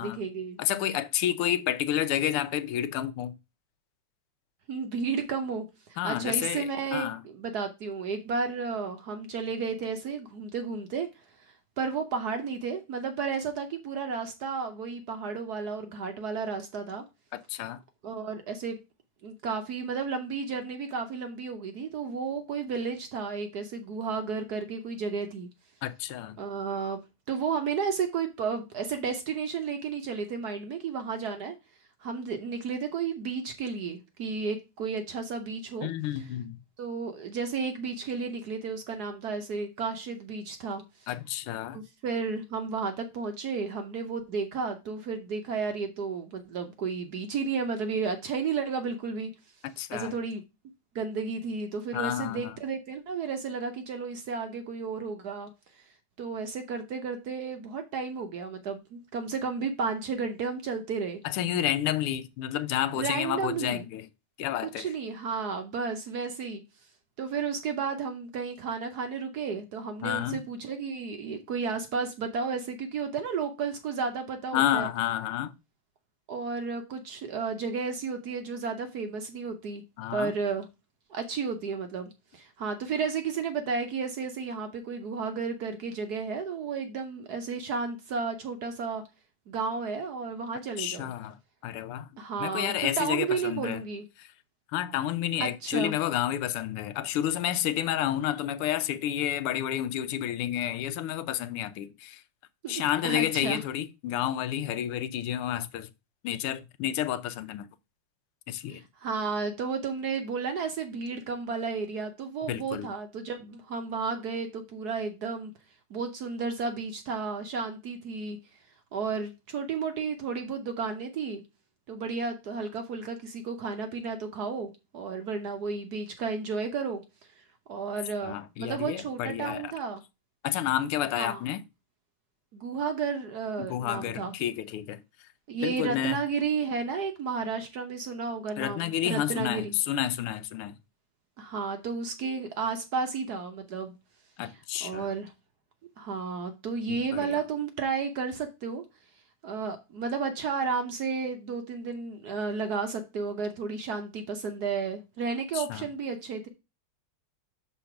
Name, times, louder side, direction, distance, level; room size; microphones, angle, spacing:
voice 1, 0.0-0.6 4.7-11.1 11.8-17.0 18.0-18.8 19.2-25.5 26.4-27.0 27.3-31.5 32.0-35.9 36.2-36.3 36.8-40.8 41.7-49.3 49.9-50.4 50.9-55.5 56.2-61.2 62.9-63.8 64.6-66.6 67.2-74.9 76.3-79.8 80.1-80.7 81.1-89.0 89.5-91.1 92.2-94.0 95.4-95.9 102.6-103.6 108.7-115.5 115.9-118.4 118.9-121.4 121.9-127.0 127.7-130.0 131.2-131.4 132.5-134.3 135.5-139.7 141.4-143.9 144.8-145.3 146.0-148.8 149.4-156.5, right 5 dB, 60° right, 1.1 m, -32 dB
voice 2, 0.6-3.4 6.0-7.2 17.3-17.8 25.8-26.4 35.8-36.6 41.1-41.8 49.8-50.2 51.9-52.6 61.2-64.1 64.4-64.9 70.0-70.4 74.5-75.5 80.0-80.3 90.8-91.4 91.6-92.1 92.4-93.8 94.2-94.3 94.7-102.2 102.7-105.9 106.2-107.7 108.5-108.8 112.5-112.9 128.2-129.7 130.4-131.6 133.6-135.0 135.6-136.2 138.6-140.7 144.4-145.1 146.9-147.3 155.5-155.9, left 11 dB, 90° left, 1.6 m, -30 dB
6.3 x 3.9 x 5.7 m
omnidirectional pair, 2.4 m